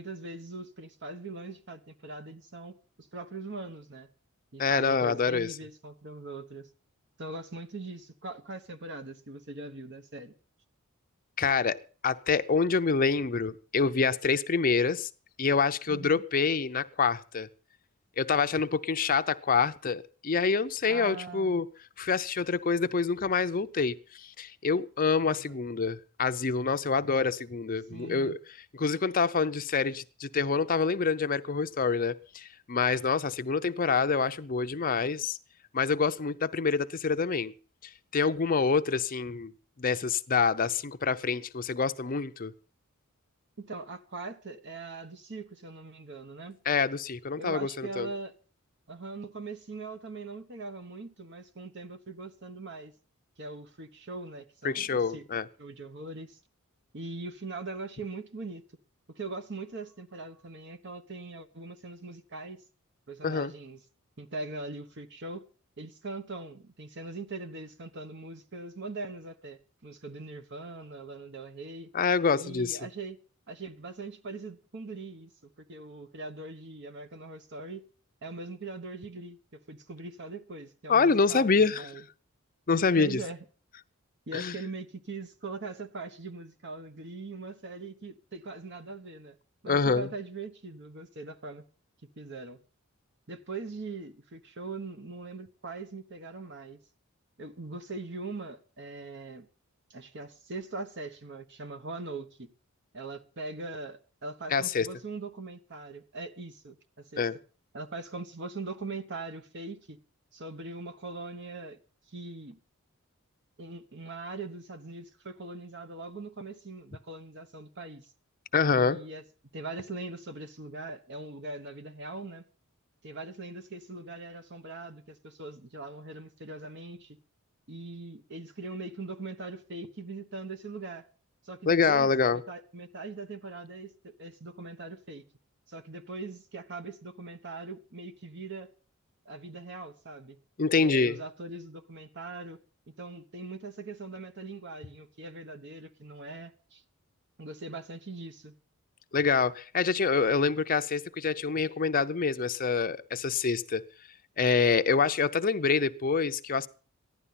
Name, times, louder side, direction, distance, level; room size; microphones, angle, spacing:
voice 1, 0.0-4.1 4.5-6.7 7.2-10.3 15.9-16.2 20.9-21.6 25.3-25.5 27.9-28.4 43.6-46.6 47.4-48.3 48.9-52.9 53.4-55.2 55.6-56.4 56.9-58.6 59.1-62.6 63.1-63.8 64.2-65.4 65.8-71.9 72.4-73.2 73.5-75.3 75.6-77.8 78.2-82.0 82.7-83.4 84.3-89.4 89.6-91.6 92.2-92.6 93.3-96.8 97.4-99.5 99.9-102.5 102.9-107.3 107.7-110.0 110.3-111.8 112.1-112.6 113.6-118.1 118.7-119.2 119.5-122.4 123.0-127.2 127.7-131.1 131.4-135.2 135.7-138.7 139.2-140.4 140.7-142.6 143.0-146.8 147.4-148.5, right 3 dB, 55° right, 1.2 m, -41 dB
voice 2, 4.6-5.6 11.4-15.1 15.4-17.5 18.2-21.7 22.0-28.4 28.7-35.4 35.7-37.5 38.1-39.5 39.8-42.5 46.7-48.1 54.6-55.5 63.2-63.5 71.9-72.8 80.9-81.9 82.7-83.2 84.3-84.5 89.7-90.1 104.5-104.9 107.2-107.3 118.5-119.0 131.7-132.4 140.6-141.2 149.1-153.8 154.4-156.7, left 5 dB, 40° left, 0.6 m, -26 dB
15.5 x 11.5 x 5.8 m
head